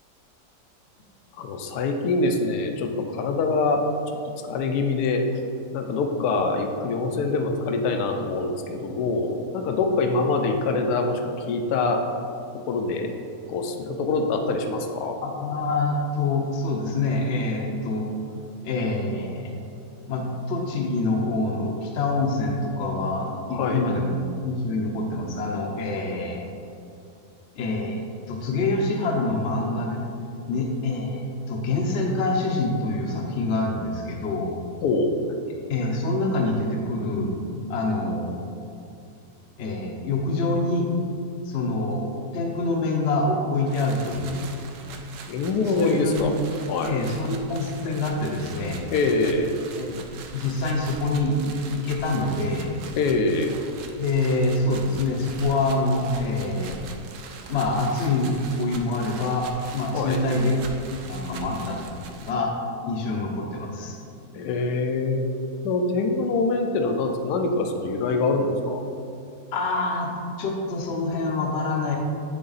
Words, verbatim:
あの、最近ですね、ちょっと体がちょっと疲れ気味で、なんかどっかゆっくり温泉でも浸かりたいなと思うんですけども、なんかどっか今まで行かれた、もしくは聞いたところで、こうおすすめのところってあったりしますか？あーと、そうですね。えーっと、えーまあ、栃木の方の北温泉とかは、いはい。今でも印象に残ってます。あの、えー、えーっと、柘植義治の漫画で、ね、えーっと、源泉回収人という作品があるんですけど、ほう。えーその中に出てくる、あの、えー浴場に、その、天狗の面が置いてあるという、縁起そうい物もいいですか？う、えーはそういうコンセプトになってですね、い。ええ実際にそこに行けたので、ええで、そうですね、そこは、あの、えーまあ、熱いお湯もあれば、まあ、冷たいはい。レンなんかもあったりが印象に残ってます。ええその天狗のお面ってのは何ですか？何かその由来があるんですか？ああ、ちょっとその辺わからない。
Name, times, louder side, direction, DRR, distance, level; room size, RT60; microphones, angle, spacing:
voice 1, 1.4-3.8 4.4-5.2 5.7-12.0 12.7-13.1 13.5-15.2 23.5-23.8 34.8-35.1 45.3-46.3 46.7-46.9 48.9-49.5 53.0-53.5 59.9-60.2 64.3-65.3 65.6-68.8, left 3 dB, 80° left, 4 dB, 1.2 m, -24 dB
voice 2, 15.2-18.1 18.6-19.6 20.1-24.1 24.4-26.4 27.6-30.0 30.5-34.5 35.7-37.4 37.7-38.4 39.6-40.9 41.4-42.1 42.3-44.5 45.7-46.3 46.8-48.8 49.7-50.0 50.3-52.7 54.0-56.8 57.5-61.9 62.2-62.5 62.8-64.0 69.5-70.1 70.4-72.0, left 2 dB, 55° left, 0 dB, 0.8 m, -26 dB
sound 1, 43.7-62.3, right 4 dB, 65° right, 0.9 m, -42 dB
9.6 x 3.8 x 4.0 m, 2.5 s
omnidirectional pair, 1.7 m